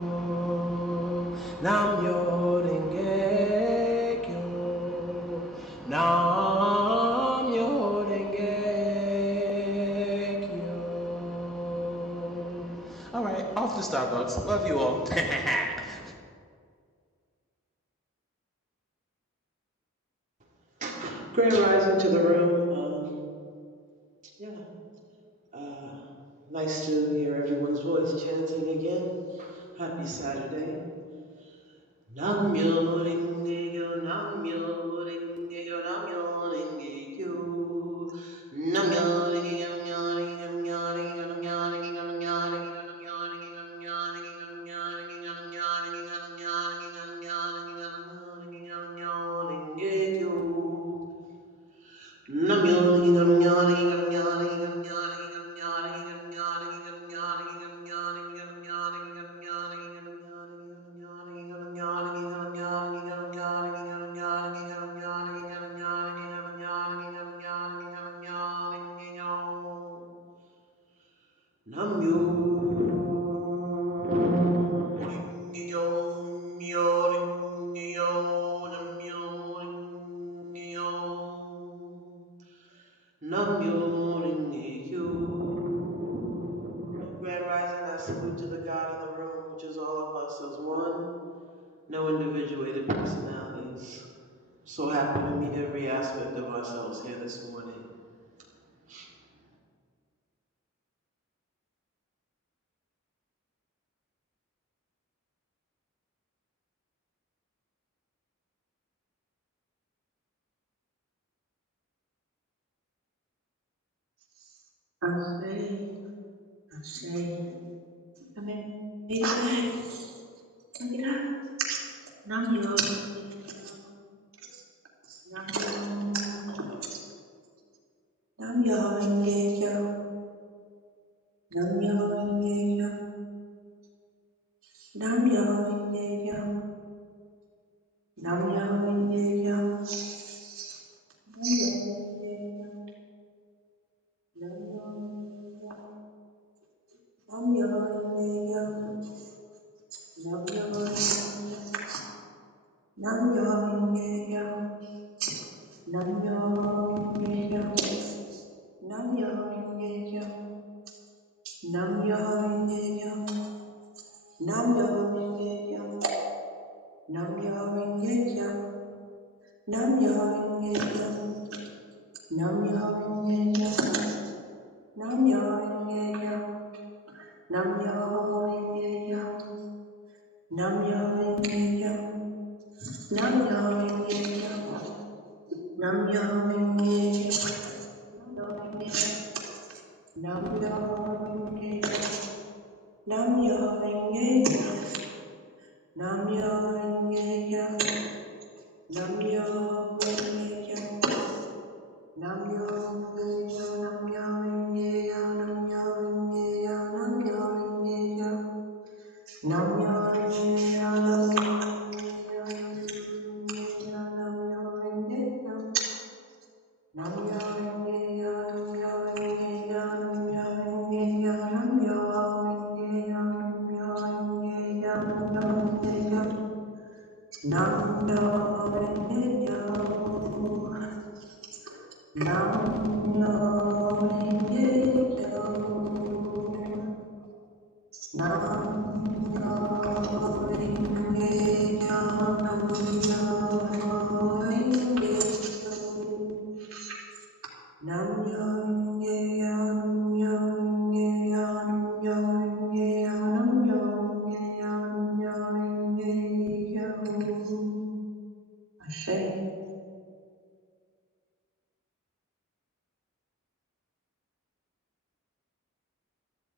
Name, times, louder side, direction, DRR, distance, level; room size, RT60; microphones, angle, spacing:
voice 1, 0.0-16.1, equal, ahead, 0 dB, 1.3 m, -28 dB
voice 2, 20.8-23.2 24.4-24.6 25.5-26.0 26.5-30.7 32.1-51.0 51.8-70.1 71.7-82.3 83.2-91.0 91.9-94.1 94.7-97.8 98.9-99.1, right 1 dB, 35° right, -3 dB, 3.5 m, -30 dB
voice 3, 115.0-115.9 117.0-117.3 118.4-118.6 119.1-120.0 120.8-121.2 121.7-121.8 122.2-123.8 125.3-126.7 128.4-129.9 131.5-133.0 134.9-136.5 138.2-140.8 141.3-142.7 144.4-145.8 147.3-148.7 150.2-152.0 153.0-154.6 155.2-155.3 155.9-157.7 158.0-158.1 158.8-160.3 161.6-163.2 164.4-166.1 167.1-168.6 169.7-171.2 172.3-174.1 175.0-176.4 177.5-179.3 180.5-182.0 182.8-184.8 185.8-187.5 188.1-189.1 190.2-192.2 193.1-195.0 196.0-197.8 198.9-201.2 202.2-208.4 209.3-215.6 216.9-226.3 227.4-230.9 232.1-236.8 238.1-247.0 247.8-257.8 258.8-259.3, equal, 80° right, -1 dB, 3.2 m, -28 dB
17.0 x 13.5 x 4.8 m, 2.1 s
head